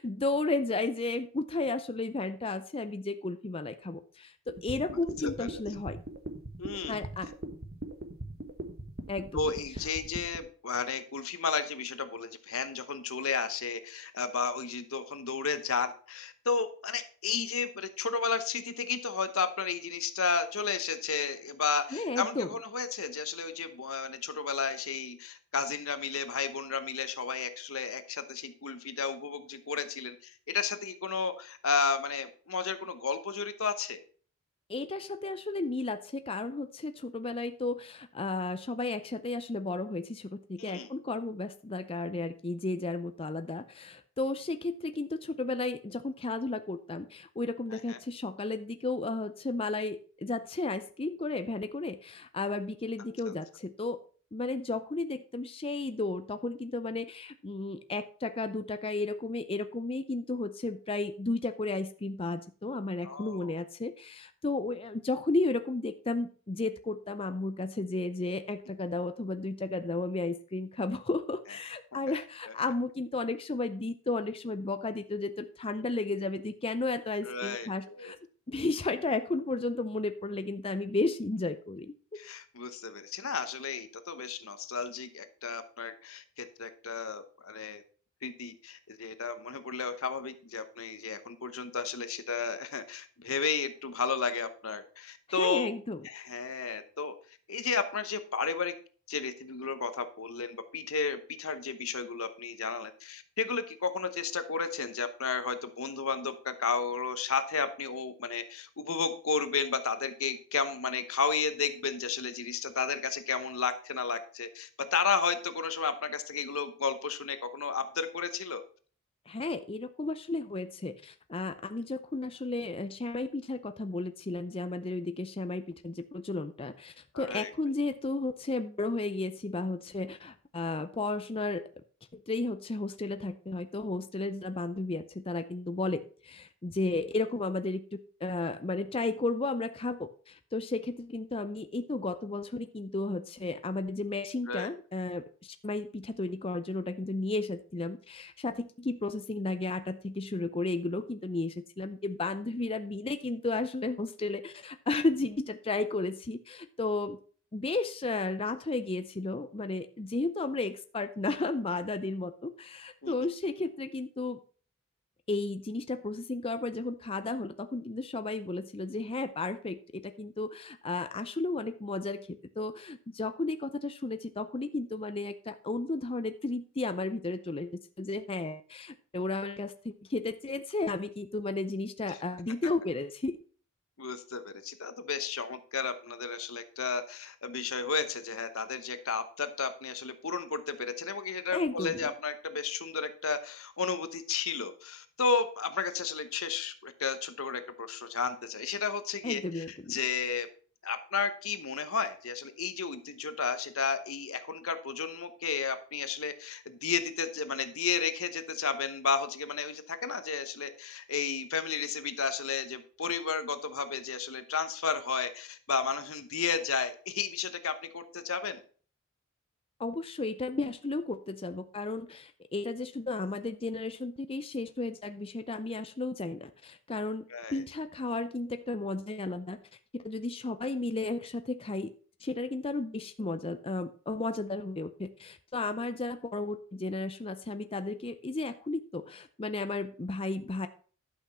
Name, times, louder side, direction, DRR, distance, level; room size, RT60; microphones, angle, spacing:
voice 1, 0.0-6.0 6.9-7.3 9.1-9.5 21.9-22.5 34.7-54.0 54.3-78.2 78.5-81.9 95.3-96.0 119.3-131.6 132.1-157.2 157.5-164.4 165.3-183.3 191.5-192.1 199.2-199.7 219.8-229.6 229.9-231.9 232.2-240.7, left 3 dB, 25° left, 10 dB, 0.5 m, -33 dB
sound 1, 4.5-10.4, right 1 dB, 45° right, 1.3 m, -39 dB
voice 2, 6.6-7.0 9.3-34.0 40.6-40.9 47.7-48.0 53.2-53.3 63.0-63.5 72.1-72.2 72.5-72.6 77.2-78.1 82.1-87.8 88.2-95.7 96.0-97.1 97.5-98.7 99.1-118.6 127.1-127.5 144.5-144.7 163.0-163.1 182.1-182.2 184.0-200.5 200.8-218.6 227.3-227.6, left 5 dB, 80° left, 11 dB, 1.0 m, -33 dB
11.5 x 6.0 x 5.5 m, 0.42 s
head